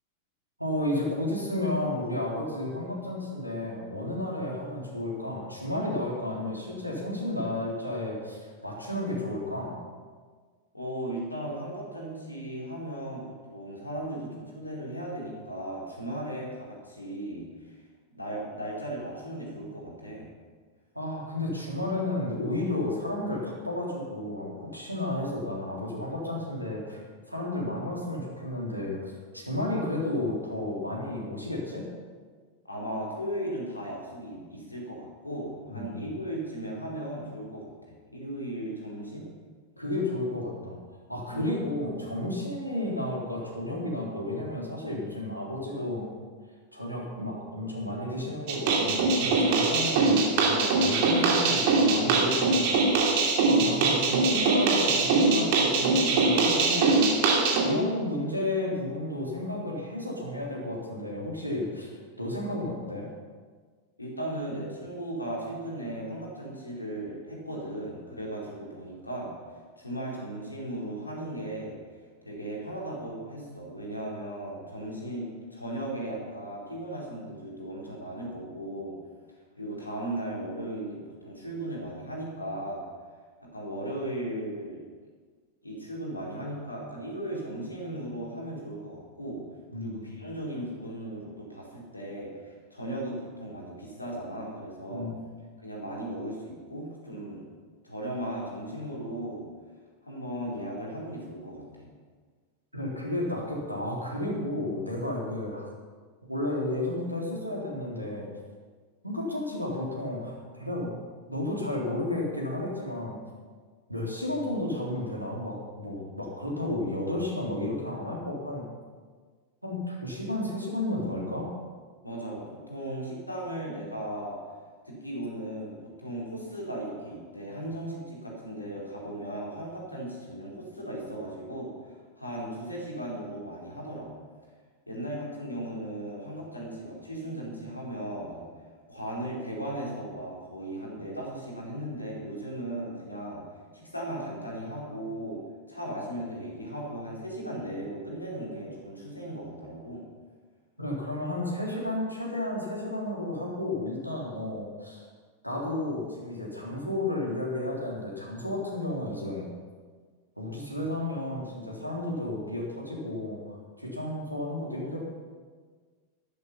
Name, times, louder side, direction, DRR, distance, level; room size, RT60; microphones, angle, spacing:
voice 1, 0.6-9.8 21.0-27.0 27.3-31.9 35.7-36.0 39.8-40.8 41.1-46.1 46.7-52.9 53.4-57.3 57.6-61.9 62.2-63.1 89.7-90.0 94.9-95.2 102.7-105.7 106.3-108.3 109.0-110.9 111.3-113.2 113.9-118.7 119.6-121.5 150.8-155.1 155.4-159.5 160.4-165.0, left 1 dB, 90° right, -3 dB, 3.5 m, -32 dB
voice 2, 10.7-17.8 18.1-20.3 32.6-39.3 39.7-40.1 41.3-41.5 64.0-69.3 69.8-71.8 72.2-79.0 79.6-82.8 83.5-84.8 85.6-89.4 89.8-95.1 95.6-97.5 97.8-99.5 100.0-101.9 122.0-122.4 122.7-124.4 124.8-131.7 132.2-134.1 134.9-138.4 138.9-143.4 143.7-145.4 145.7-150.0, right 1 dB, 85° left, -4 dB, 4.3 m, -37 dB
sound 1, 48.5-57.6, right 3 dB, 50° right, 2.6 m, -23 dB
13.5 x 13.0 x 5.7 m, 1.5 s
figure-of-eight pair, 90°, 0 cm